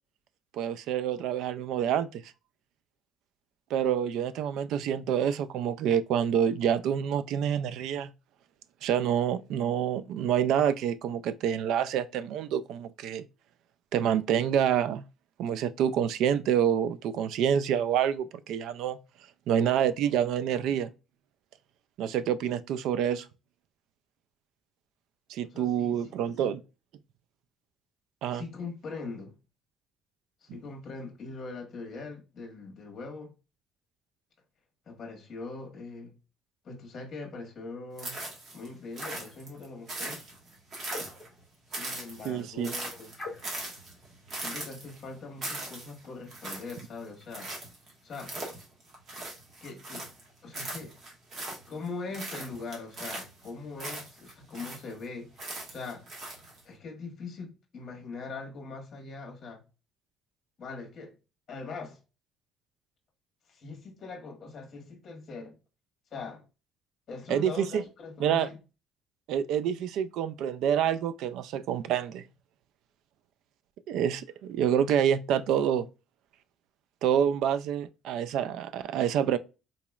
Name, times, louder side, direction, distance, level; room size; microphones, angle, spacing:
voice 1, 0.5-2.3 3.7-8.1 8.8-13.2 13.9-15.0 15.4-19.0 19.5-20.9 22.0-23.3 25.3-26.6 28.2-28.4 42.2-42.7 67.3-67.8 68.2-68.5 69.3-72.2 73.9-75.9 77.0-79.4, right 9 dB, 70° right, 0.3 m, -27 dB
voice 2, 25.5-26.0 26.4-26.5 28.3-29.3 30.4-33.3 34.8-36.1 36.6-38.2 38.5-40.2 41.7-43.2 44.4-47.5 48.0-48.4 49.6-50.1 50.4-50.9 51.7-55.3 55.7-56.0 56.6-59.6 60.6-61.1 61.5-62.0 63.5-65.6 66.1-66.4 67.1-68.6, left 4 dB, 40° left, 1.3 m, -41 dB
sound 1, 38.0-38.7 39.0-41.4 41.7-50.2 50.5-51.9 52.1-55.0 55.4-56.6, right 2 dB, 40° right, 1.3 m, -40 dB
sound 2, 39.0-39.3 40.8-41.4 43.1-43.6, left 2 dB, 5° left, 1.6 m, -41 dB
4.0 x 2.9 x 2.3 m
cardioid pair, 150°, 0 cm